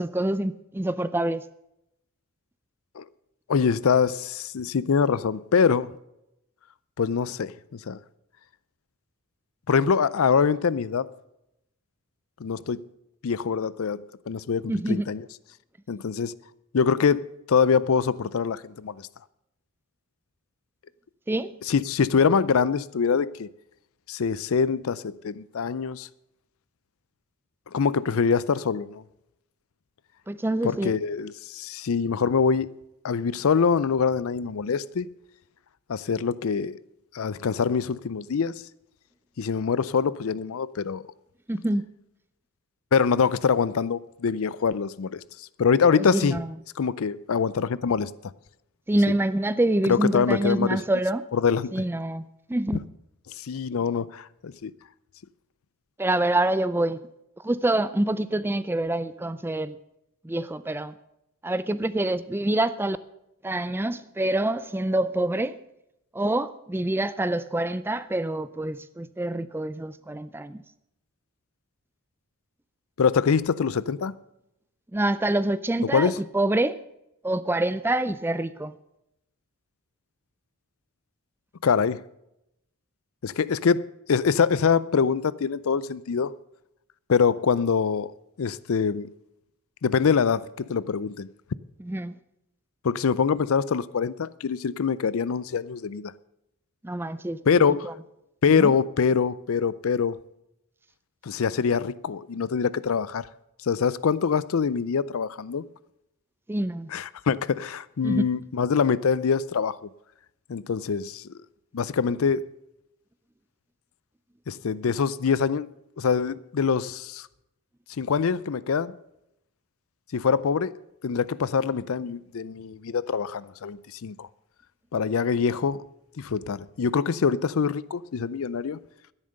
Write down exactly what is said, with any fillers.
cosas in- insoportables. Oye, estás, sí tienes razón, pero, pues no sé, o sea, por ejemplo, a- a- obviamente a mi edad, pues no estoy viejo, ¿verdad? Todavía apenas voy a cumplir treinta años. Entonces, yo creo que todavía puedo soportar a la gente molesta. ¿Sí? Si, si estuviera más grande, si estuviera de que sesenta, setenta años, como que preferiría estar solo, ¿no? Pues chance sí. Porque si mejor me voy a vivir solo en un lugar donde nadie me moleste, a hacer lo que, a descansar mis últimos días, y si me muero solo, pues ya ni modo, pero, pero no tengo que estar aguantando de viejo a los molestos. Pero ahorita, ahorita Sí, sí, no. es como que aguantar a gente molesta. Sí, no, Sí, imagínate vivir creo que cincuenta todavía me quedan años más varios años solo. por Sí, delante. no. Sí, no, no, sí, sí. Pero a ver, ahora yo voy. Justo un poquito tiene que ver ahí con ser viejo, pero a ver, ¿qué prefieres? ¿Vivir hasta los treinta años, pero siendo pobre? ¿O vivir hasta los cuarenta, pero pues fuiste rico esos cuarenta años? Pero hasta que dijiste hasta los setenta, No, hasta los ¿lo cual ochenta y es? pobre, o cuarenta y ser rico. Caray. Es que, es que es- esa, esa pregunta tiene todo el sentido, pero cuando, este, depende de la edad que te lo pregunten. Ujú. Porque si me pongo a pensar hasta los cuarenta, quiere decir que me quedarían once años de vida. No manches, un Pero, montón. Ujú. pero, pero, pero, pero, pues ya sería rico y no tendría que trabajar. O sea, ¿sabes cuánto gasto de mi día trabajando? Sí, no. Mm, Más de la mitad del día es trabajo. Entonces, básicamente, este, de esos diez años, o sea, de, de los cincuenta años que me quedan, si fuera pobre, tendría que pasar la mitad de mi, de mi vida trabajando, o sea, veinticinco, para ya de viejo disfrutar. Y yo creo que si ahorita soy rico, si soy millonario,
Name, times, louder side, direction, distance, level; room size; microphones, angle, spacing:
voice 1, 0.0-1.4 14.7-15.0 21.3-21.5 30.3-30.9 41.5-41.8 46.0-46.5 48.9-51.2 51.7-52.8 56.0-57.0 57.4-59.8 60.2-61.0 61.4-63.0 63.4-65.6 66.1-70.6 74.9-76.8 77.2-78.7 91.8-92.1 96.8-97.4 97.8-97.9 98.6-98.7 106.5-106.9 108.0-108.2, right 1 dB, 10° right, 0.4 m, -26 dB
voice 2, 3.5-5.9 7.0-7.5 7.9-8.0 9.7-11.1 12.4-12.8 13.2-15.2 15.9-16.3 16.7-19.1 21.7-23.5 24.1-26.1 27.7-29.0 30.6-32.7 33.0-35.1 35.9-36.8 37.1-38.5 39.4-41.0 42.9-46.4 46.8-48.1 49.1-49.2 49.8-50.8 51.3-51.7 53.4-54.7 73.0-74.1 75.9-76.2 81.6-82.0 83.2-86.3 87.1-88.1 88.4-89.1 89.8-91.3 92.8-96.1 97.5-97.9 98.4-100.2 101.2-103.3 103.7-105.7 106.9-109.9 110.5-111.2 111.7-112.4 114.5-115.7 116.0-117.3 118.0-118.9 120.1-120.7 121.0-124.3 124.9-125.8 126.2-128.8, left 6 dB, 70° left, 0.5 m, -24 dB
12.5 x 10.5 x 6.4 m
head